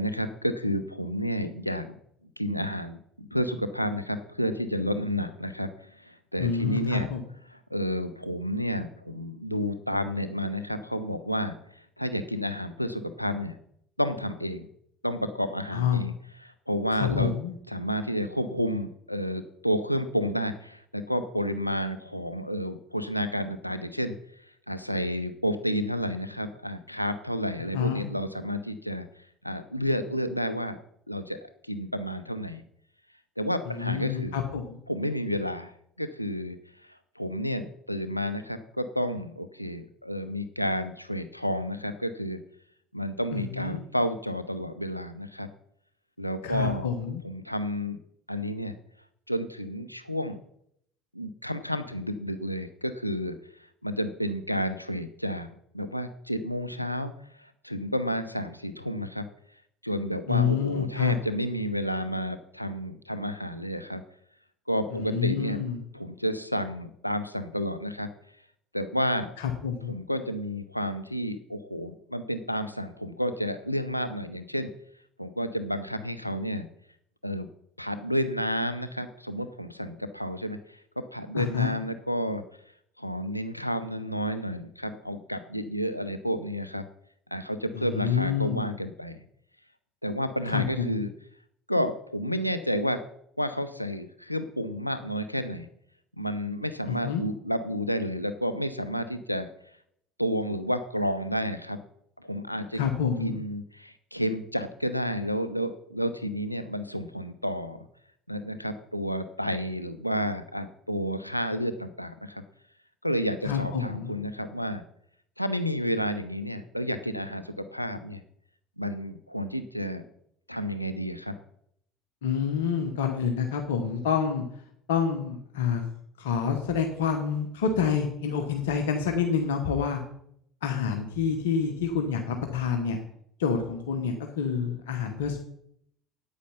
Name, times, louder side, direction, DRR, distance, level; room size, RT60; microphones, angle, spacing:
voice 1, 0.0-1.9 2.4-5.7 6.0-7.1 7.5-11.5 12.0-13.5 14.0-14.7 15.0-16.1 16.4-17.3 17.7-24.2 24.7-29.1 29.4-30.8 31.1-31.4 31.7-32.6 33.4-34.4 34.9-35.7 36.0-36.6 37.2-42.4 42.9-45.5 46.2-46.9 47.2-48.0 48.3-48.7 49.3-50.4 51.1-53.4 53.8-55.5 55.7-57.1 57.4-59.3 59.8-64.0 64.7-65.6 65.9-68.1 68.7-69.3 69.9-74.7 75.2-76.7 77.2-77.5 77.8-82.4 83.0-86.8 87.3-89.2 90.0-91.1 91.7-93.0 93.4-95.7 96.2-99.5 100.2-101.8 102.2-102.8 103.2-107.9 108.3-112.4 113.0-114.8 115.4-118.2 118.8-120.0 120.5-121.3, equal, 90° left, 11 dB, 0.6 m, -30 dB
voice 2, 6.4-7.2 15.7-16.0 16.9-17.5 27.7-28.1 33.7-34.8 43.3-43.8 46.4-47.2 60.3-61.1 64.9-65.8 69.4-70.0 81.3-81.7 87.7-88.7 90.5-91.0 96.9-97.2 102.7-103.4 113.4-114.2 122.2-124.4 124.9-125.8 126.2-130.0 130.6-133.0 133.4-135.4, left 7 dB, 70° left, 5 dB, 1.1 m, -28 dB
9.0 x 8.4 x 5.6 m, 0.70 s
figure-of-eight pair, 60°, 0 cm